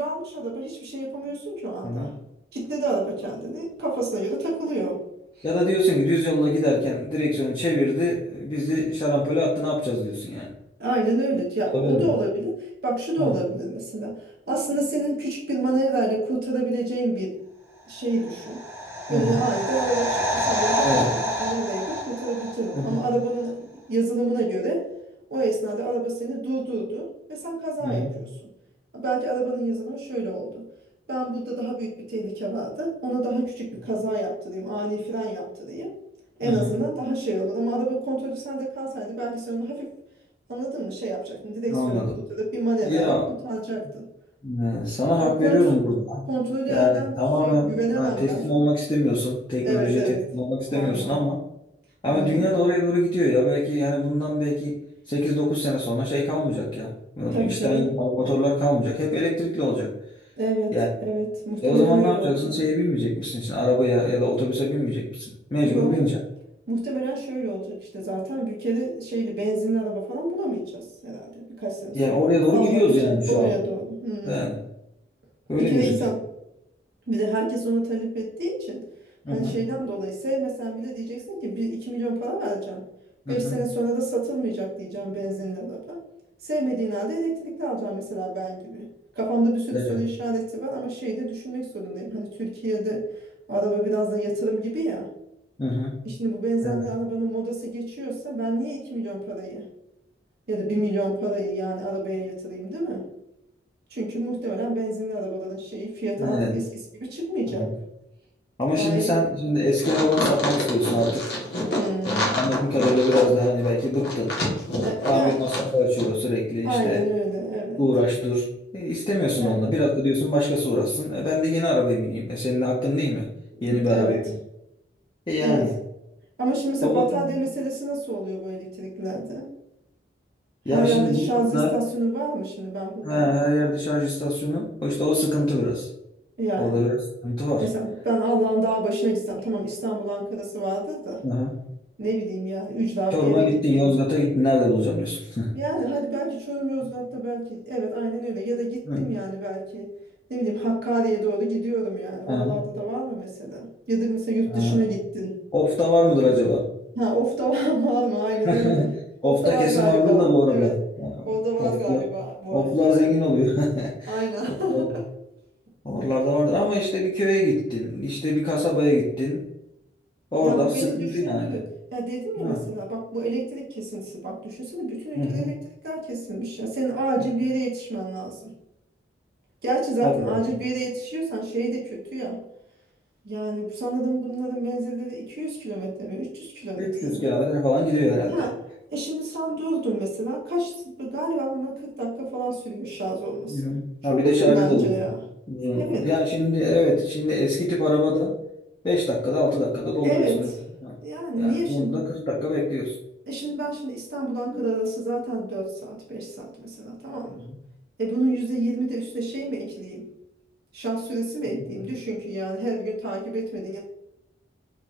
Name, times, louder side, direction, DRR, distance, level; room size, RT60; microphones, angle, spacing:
voice 1, 0.0-2.1 2.5-5.0 10.8-17.4 17.9-18.6 19.1-24.8 25.3-28.5 28.9-30.6 31.1-35.9 36.4-39.9 40.5-44.0 45.2-45.7 46.3-47.1 47.4-48.5 49.6-50.2 50.7-51.2 52.1-52.5 57.3-57.9 60.4-62.6 65.6-66.1 66.7-72.2 72.5-74.5 75.6-76.1 77.1-78.8 79.3-82.8 83.3-86.0 86.4-88.9 89.2-93.0 93.5-95.1 96.0-99.7 100.5-103.0 103.9-106.7 106.9-107.7 108.8-109.1 111.8-112.4 114.8-115.4 116.6-117.8 119.4-119.7 123.5-124.2 125.4-125.7 126.4-129.5 130.7-133.3 136.4-136.9 137.6-141.2 142.0-143.9 145.5-149.9 150.3-155.3 157.0-158.9 159.2-160.3 160.5-160.7 161.2-163.1 164.1-165.0 170.4-171.6 171.9-175.5 175.8-178.5 179.6-182.4 183.2-187.3 188.3-188.5 188.9-193.6 194.1-195.2 195.8-196.1 200.0-200.4 201.0-202.1 203.3-207.4 208.0-210.1 210.7-213.8, right 2 dB, 55° right, -3 dB, 0.7 m, -27 dB
voice 2, 5.4-10.5 11.7-12.1 13.2-13.3 19.1-19.4 20.8-21.1 22.7-23.0 27.8-28.1 36.4-36.7 41.7-42.1 42.8-43.3 44.4-46.3 46.7-51.4 52.0-54.7 55.1-59.9 60.7-60.9 61.6-66.2 71.9-73.5 74.2-74.6 75.5-75.9 79.2-79.6 83.3-83.5 89.7-90.0 95.6-96.0 96.6-96.7 106.2-106.5 107.5-107.7 108.6-111.3 112.0-114.4 115.1-117.0 117.8-118.5 118.7-123.3 123.6-124.2 125.3-125.7 126.8-127.4 130.7-131.7 133.0-135.9 136.6-137.0 137.2-137.7 141.2-141.6 143.1-145.5 148.9-149.1 152.3-152.6 154.5-154.8 155.5-156.7 158.4-158.9 159.2-161.3 161.6-162.0 162.5-164.9 165.8-169.5 170.3-171.6 172.4-172.7 175.2-175.5 180.0-180.3 186.8-188.5 193.5-195.1 195.5-198.4 198.8-200.5 200.8-201.0 201.4-202.9 204.5-204.6 207.5-207.6 211.5-211.6, left 1 dB, 25° left, -3 dB, 0.5 m, -23 dB
sound 1, 18.1-23.0 23.3-23.4, equal, 15° right, 1.1 m, -27 dB
sound 2, 109.8-115.7 115.9-116.1, left 1 dB, 60° left, 1.0 m, -27 dB
3.8 x 3.0 x 2.4 m, 0.84 s
head